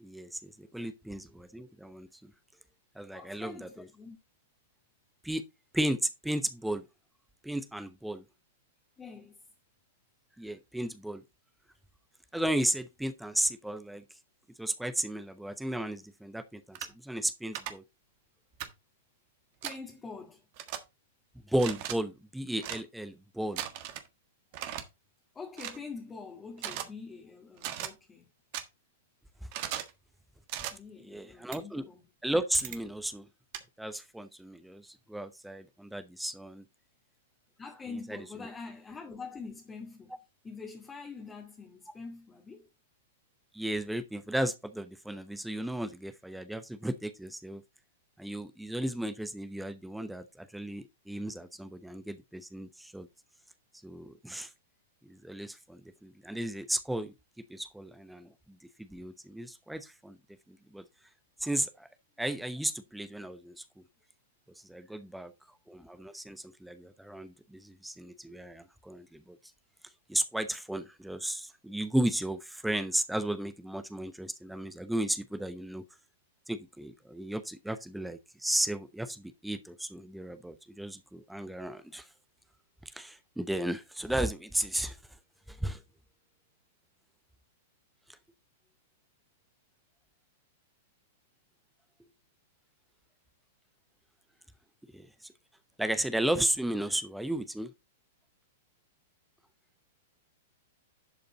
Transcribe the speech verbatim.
Yes, yes. They call it paintball. I think that one too. That's like I love that also. P- paint, paintball, paint and ball. Paints. Yeah, paintball. That's when you said paint and sip. I was like, it was quite similar, but I think that one is different. That paint and sip. This one is paintball. Paintboard. Ball, ball, B A L L, ball. Okay, paintball. Okay, B A L L. Okay. Yeah, and also Paintball. I love swimming. Also, that's fun to me. Just go outside under the sun, That be inside the paintball, but I, swimming. I, I have that thing is painful. If they should fire you that thing, it's painful, Abi. Yeah, it's very painful. That's part of the fun of it. So you don't want to get fired. You have to protect yourself. And you it's always more interesting if you are the one that actually aims at somebody and get the person shot. So it's always fun, definitely. And there's a score, you keep a score line and defeat the whole team. It's quite fun, definitely. But since I, I, I used to play it when I was in school, but since I got back home, I've not seen something like that around this vicinity where I am currently. But it's quite fun. Just you go with your friends. That's what make it much more interesting. That means you're going with people that you know. I think you, can- you have to you have to be like seven. You have to be eight or so thereabouts. You just go hang around. Then so that's the way it is. Yeah. So, like I said, I love swimming also. Are you with me?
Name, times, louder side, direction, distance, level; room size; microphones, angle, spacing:
voice 1, 0.0-2.3 2.9-3.7 5.2-5.5 5.7-6.9 7.4-8.2 10.4-11.2 12.3-14.0 14.6-17.8 21.5-23.6 29.4-29.5 31.0-31.9 32.2-33.3 33.8-36.6 38.1-38.2 43.5-47.6 48.2-53.1 53.8-54.5 55.0-57.1 57.5-60.2 60.5-60.8 61.4-61.9 62.2-63.6 64.6-65.3 65.7-69.4 70.1-75.8 76.5-82.1 82.8-85.0 85.5-85.8 94.9-95.3 95.8-97.7, right 1 dB, 5° right, 0.8 m, -34 dB
voice 2, 3.1-4.2 9.0-9.4 19.6-20.5 25.3-28.3 30.7-32.1 37.6-40.1 40.4-42.7 63.0-63.3, left 4 dB, 15° left, 2.0 m, -45 dB
sound 1, 16.7-16.9 17.5-17.7 18.6-18.7 19.6-19.8 20.6-20.8 21.5-21.9 22.6-22.8 23.6-24.1 24.5-24.8 25.6-25.8 26.6-26.9 27.6-27.9 28.5-28.6 29.5-29.9 30.5-30.7 31.5-31.6 32.5-32.8 33.5-33.6, right 11 dB, 45° right, 1.5 m, -37 dB
11.0 x 5.2 x 4.0 m
figure-of-eight pair, 105°, 0 cm